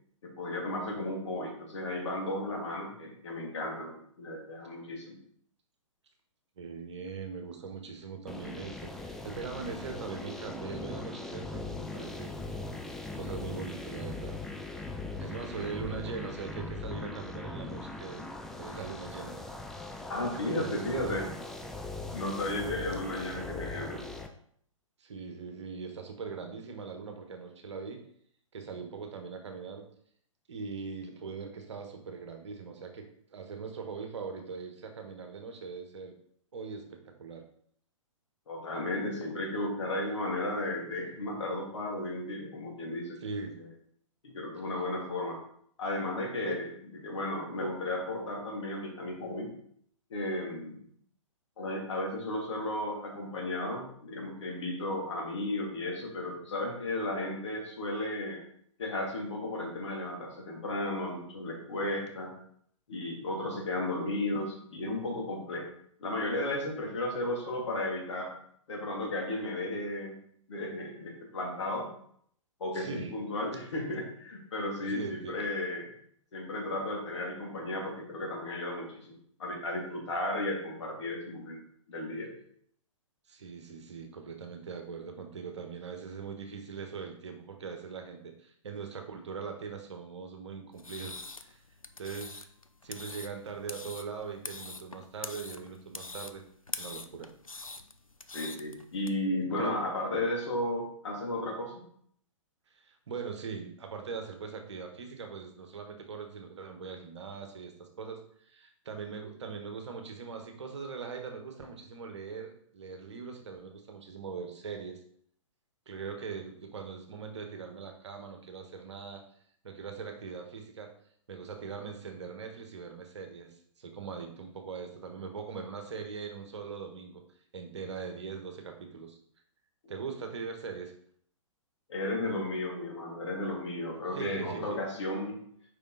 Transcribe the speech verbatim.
que podría tomarse como un hobby. Entonces ahí van dos de la mano que, que me encantan, me despejan muchísimo. Qué bien, me gusta muchísimo también el, el ver amanecer, también me encanta el amanecer, cosas muy bonitas, la verdad. Es más, soy de luna llena, o sea que hay que salir a caminar en la noche que está luna llena. Ah, fíjate, fíjate. No sabía que había una llana que tenía. Sí, sí, sí, y está súper grandísima la luna porque anoche la vi, que salí un poco también a caminar y pude ver que estaba súper grandísima, o sea que hacer nuestro hobby favorito de irse a caminar de noche debe ser hoy espectacular. Totalmente, siempre hay que buscar ahí la manera de, de matar dos pájaros de un tiro, como quien dice. Sí, sí. Y creo que es una buena forma. Además de que, de que bueno, me gustaría aportar también a mi, a mi hobby, que a ve- a veces suelo hacerlo acompañado, digamos que invito a amigos y eso, pero tú sabes que la gente suele quejarse un poco por el tema de levantarse temprano, a muchos les cuesta y otros se quedan dormidos y es un poco complejo. La mayoría de veces prefiero hacerlo solo para evitar de pronto que alguien me deje de- de- plantado o que sea Sí, impuntual, pero sí, sí, entiendo. siempre, siempre trato de tener ahí compañía porque creo que también ayuda muchísimo a, di- a disfrutar y a compartir ese momento del día. Sí, sí, sí, completamente de acuerdo contigo también. A veces es muy difícil eso del tiempo porque a veces la gente en nuestra cultura latina somos muy incumplidos. Entonces, siempre llegan tarde a todo lado, veinte minutos más tarde, diez minutos más tarde. Es una locura. Sí, sí. Y bueno, aparte de eso, ¿haces otra cosa? Bueno, sí, aparte de hacer pues actividad física, pues no solamente corro, sino que también voy al gimnasio y estas cosas. También me, gu- también me gusta muchísimo, así cosas relajadas, me gusta muchísimo leer, leer libros y también me gusta muchísimo ver series. Creo que cuando es momento de tirarme a la cama, no quiero hacer nada, no quiero hacer actividad física, me gusta tirarme, encender Netflix y verme series. Soy como adicto un poco a esto. También me puedo comer una serie en un solo domingo, entera de diez, doce capítulos. ¿Te gusta a ti ver series? Eres de los míos, mi hermano, eres de los míos. Creo que en otra ocasión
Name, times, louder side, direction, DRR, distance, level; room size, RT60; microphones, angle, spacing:
voice 1, 0.2-5.2 20.1-21.3 22.1-24.1 38.5-43.2 43.6-43.7 44.2-45.4 45.8-46.7 47.0-49.5 50.1-50.8 51.6-58.4 58.8-62.3 62.9-65.7 66.0-68.3 68.7-70.2 70.5-71.9 72.6-75.9 76.3-81.6 81.9-82.3 98.3-101.7 131.9-135.4, left 1 dB, 55° left, 0 dB, 2.6 m, -34 dB
voice 2, 6.6-12.3 13.1-14.4 15.2-18.2 18.6-19.4 20.4-21.3 25.0-28.0 28.5-29.8 30.5-36.1 36.5-37.4 43.2-43.5 46.4-46.6 72.7-73.1 74.8-75.4 83.3-91.6 92.0-92.5 92.8-96.4 96.7-97.3 99.6-99.7 102.7-115.0 115.9-119.2 119.6-120.9 121.3-127.2 127.5-129.2 129.9-130.9 134.1-134.8, right 5 dB, 55° right, 5 dB, 1.4 m, -41 dB
sound 1, 8.3-24.3, left 2 dB, ahead, 0.4 m, -40 dB
sound 2, 90.7-99.1, left 3 dB, 85° left, 0.6 m, -44 dB
7.0 x 5.2 x 4.0 m, 0.65 s
figure-of-eight pair, 120°, 17 cm